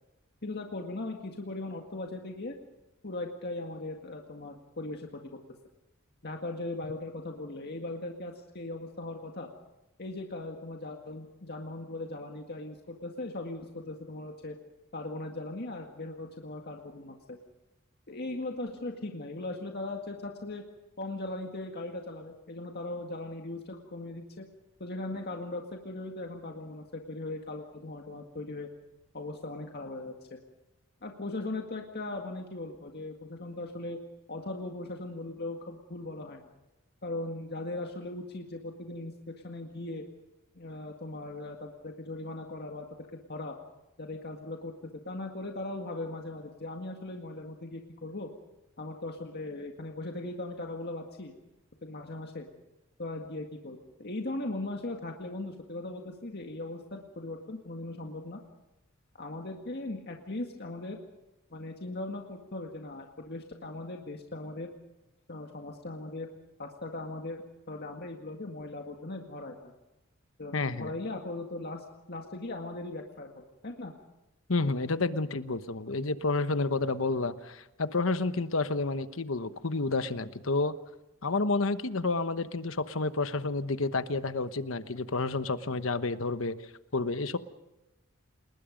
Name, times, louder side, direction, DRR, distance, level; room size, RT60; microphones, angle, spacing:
voice 1, 0.4-2.5 3.0-5.4 6.2-9.5 10.0-14.6 14.9-17.4 18.1-20.6 21.0-24.5 24.8-28.7 29.1-30.1 31.0-34.0 34.3-36.5 37.0-40.0 40.5-43.6 44.0-48.3 48.8-51.3 51.8-52.5 53.0-58.4 59.1-61.0 61.5-64.7 65.3-66.3 66.6-69.7 70.4-73.9, left 2 dB, 50° left, 2 dB, 1.9 m, -39 dB
voice 2, 70.5-70.9 74.5-80.7 81.2-86.6 86.9-87.4, left 3 dB, 70° left, 12 dB, 1.1 m, -30 dB
29.5 x 20.5 x 5.2 m, 0.97 s
head